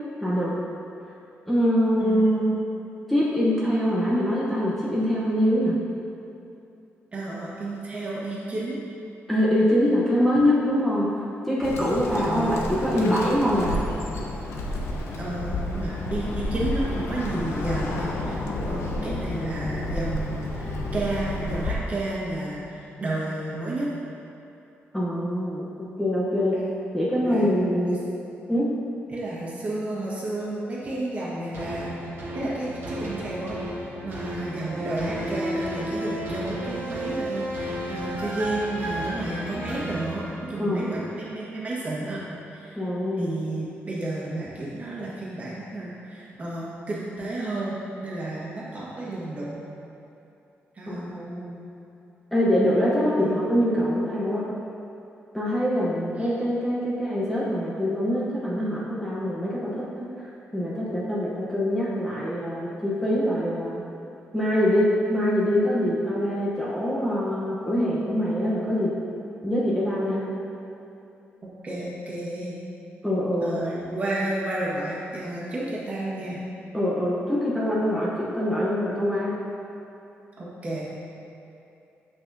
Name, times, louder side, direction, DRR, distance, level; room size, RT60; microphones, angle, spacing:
voice 1, 0.2-0.5 1.5-2.6 3.1-5.8 9.3-11.1 11.4-13.8 24.9-26.6 26.9-28.0 28.5-28.7 40.6-40.9 42.8-43.3 50.9-51.6 52.3-54.5 55.3-60.3 60.5-63.8 64.3-68.9 69.4-70.2 73.0-73.6 76.7-79.3, equal, 5° left, -8 dB, 0.9 m, -24 dB
voice 2, 2.0-2.4 7.1-8.8 12.2-12.6 15.2-23.9 26.5-26.7 27.2-27.5 27.9-28.0 29.1-31.9 32.3-33.6 34.0-42.2 42.5-42.8 43.2-49.6 50.7-51.0 53.2-53.3 56.2-56.3 71.6-72.5 73.4-76.4 80.4-80.9, right 1 dB, 35° right, -6 dB, 1.6 m, -31 dB
Bird, 11.6-21.7, left 2 dB, 85° left, 0.7 m, -31 dB
sound 1, 31.5-40.9 41.4-41.5, right 1 dB, 60° right, 1.3 m, -33 dB
7.8 x 6.4 x 2.7 m, 2.8 s
wide cardioid pair, 145°, 4 cm